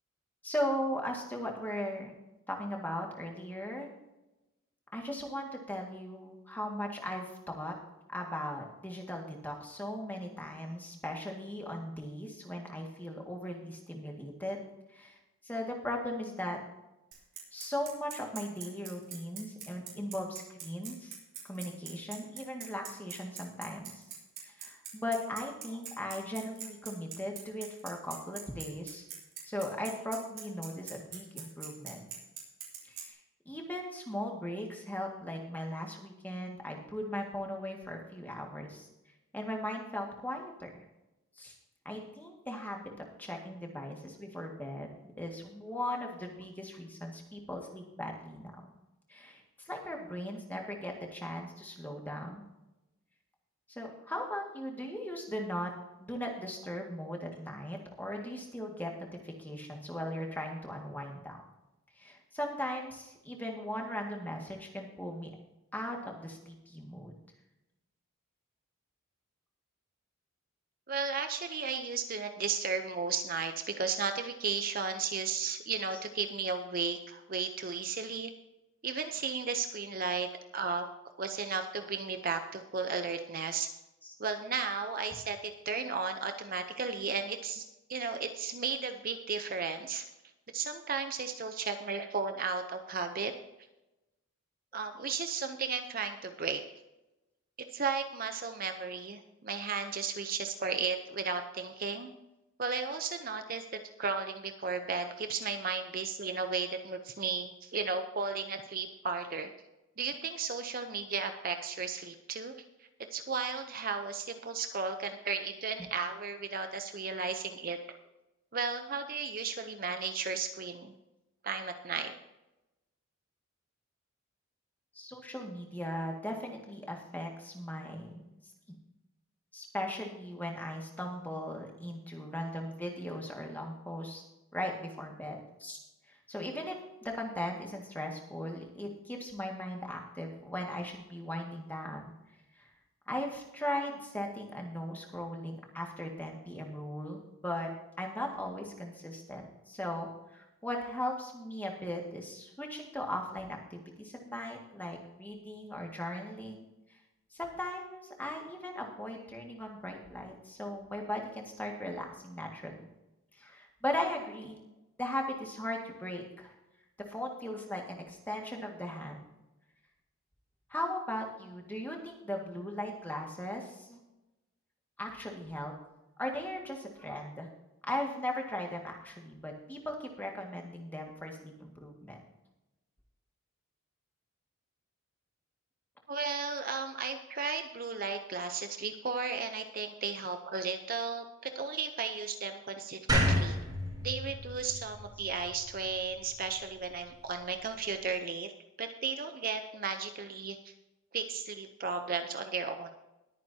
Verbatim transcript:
So, as to what we're talking about earlier, I just want to tell you how much I've thought about digital detox so many times, especially on days when I feel overly stimulated. So, the problem is that so much of my daily routines in- involve screens, communication, even relaxation sometimes. But I think I genuinely committed to it for a couple of days, so I'd probably notice a big improvement. Even small breaks help, like my last weekend, I put my phone away for a few hours and my mind felt quieter. I think the habit of checking devices before bed is one of the biggest reasons people sleep badly now. It's like our brains never get the chance to slow down. So, how about you? Do you use the not do not disturb mode at night, or do you still get notifications while you're trying to unwind down? Sometimes even one random message can pull me out of the sleepy mood. Well, actually, I used to not disturb most nights because notifications used, you know, to keep me awake way too easily. Even seeing the screen light up was enough to bring me back to full alertness. Well, now I set it turn on automatically and it's, you know, it's made a big difference. But sometimes I still check my phone out of habit, um, which is something I'm trying to break. It's like muscle memory. My hand just reaches for it without thinking. Well, I also noticed that scrolling before bed keeps my mind busy in a way that makes me, you know, falling asleep harder. Do you think social media affects your sleep too? It's wild how a simple scroll can turn into an hour without us realizing it. Well, how do you usually manage your screen time at night? Social media definitely affects my sleep, especially when I stumble into random videos or long posts right before bed. So even if the content isn't stressful, it keeps my mind active when I should be winding down. I've tried setting a no scrolling after ten p m rule, but I'm not always consistent. So, what helps me a bit is switching to offline activities at night, like reading or journaling. Sometimes I even avoid turning on bright lights so my body can start relaxing naturally. But I agree, the habit is hard to break. The phone feels like an extension of the hand. How about you? Do you think the blue light glasses actually help? Or they are just a trend? I've never tried them actually, but people keep recommending them for sleep improvement. Well, um, I've tried blue light glasses before and I think they help a little, but only if I use them consistently. They reduce some of the eye strain, especially when I'm on my computer late, but they don't get magically fix sleep problems on their own.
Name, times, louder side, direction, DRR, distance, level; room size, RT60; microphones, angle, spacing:
voice 1, 0.4-2.1 2.5-3.9 4.9-7.8 8.1-15.2 15.4-16.6 17.5-21.2 21.5-24.0 24.4-29.0 29.4-32.1 32.8-33.1 33.5-38.9 39.3-40.8 41.4-41.6 41.9-48.6 49.1-52.4 53.7-55.7 56.0-61.4 62.0-65.3 65.7-67.1 75.9-76.0 84.0-84.2 88.0-88.1 115.8-115.9 124.9-128.2 128.7-128.8 129.5-134.2 134.5-135.8 136.1-142.1 142.6-142.7 143.1-147.7 148.0-157.0 157.3-162.9 163.3-164.6 165.0-166.5 167.1-169.3 170.7-174.0 175.0-175.7 176.2-177.5 177.9-182.2, left 1 dB, 10° left, 1 dB, 1.9 m, -38 dB
Bicycle, 17.1-33.0, right 9 dB, 75° right, 4.7 m, -42 dB
voice 2, 70.9-78.3 78.8-80.3 80.5-80.9 81.2-83.7 84.2-90.1 90.5-93.3 94.7-96.6 97.7-102.1 102.6-103.7 104.0-109.5 110.0-112.6 113.1-117.8 118.5-120.9 121.4-122.1 186.1-193.6 194.0-198.5 198.8-200.7 201.1-202.9, right 5 dB, 40° right, 7 dB, 0.7 m, -34 dB
sound 1, 193.1-196.2, equal, 20° right, 3.7 m, -31 dB
20.5 x 9.3 x 2.8 m, 0.96 s
head